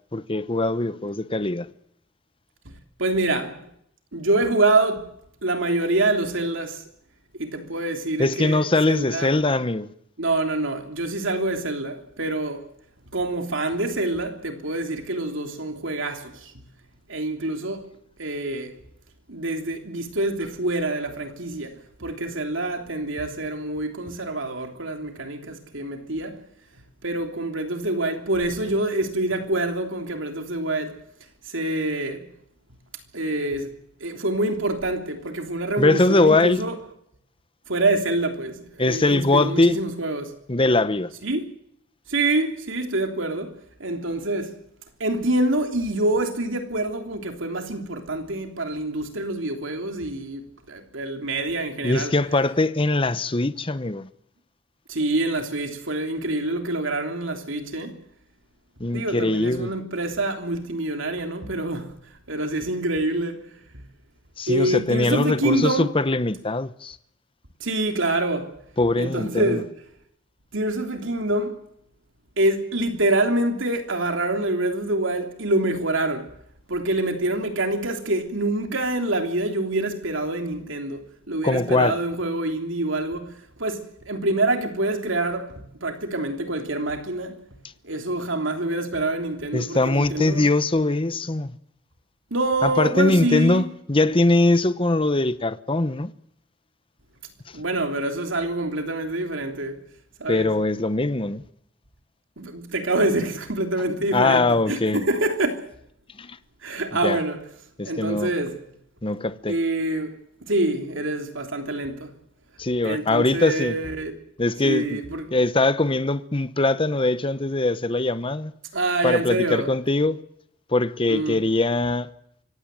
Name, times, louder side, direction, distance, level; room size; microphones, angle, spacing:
voice 1, 0.1-1.7 8.2-9.9 35.8-36.6 38.8-39.8 40.5-41.1 51.8-54.1 58.8-59.7 64.4-67.0 68.8-69.6 81.4-82.0 89.5-91.5 92.6-96.1 100.3-101.4 104.1-105.0 106.2-106.4 107.0-107.2 107.8-108.3 109.0-109.6 112.6-113.8 114.4-115.0 115.3-118.5 119.0-120.2 120.7-122.1, left 2 dB, 25° left, 0.9 m, -22 dB
voice 2, 3.0-3.6 4.1-5.1 5.4-6.8 7.4-8.6 8.9-9.3 10.2-12.6 13.1-16.6 17.1-17.9 18.2-18.7 19.3-26.4 27.0-31.0 31.5-32.3 33.1-33.7 34.0-36.7 37.7-40.3 41.2-41.5 42.1-43.5 43.8-44.6 45.0-52.1 54.9-58.0 58.9-61.9 62.3-63.4 64.5-65.9 67.6-68.5 69.0-69.6 70.5-71.6 72.4-76.3 76.7-83.3 83.6-85.5 85.8-87.4 87.8-90.5 92.3-93.7 97.5-99.8 100.2-100.5 102.4-105.6 106.6-107.5 107.8-108.6 109.5-110.2 110.4-112.1 112.8-114.2 114.6-115.3 118.7-119.7 121.1-121.4, right 2 dB, 65° right, 3.2 m, -26 dB
25.0 x 16.5 x 7.7 m
head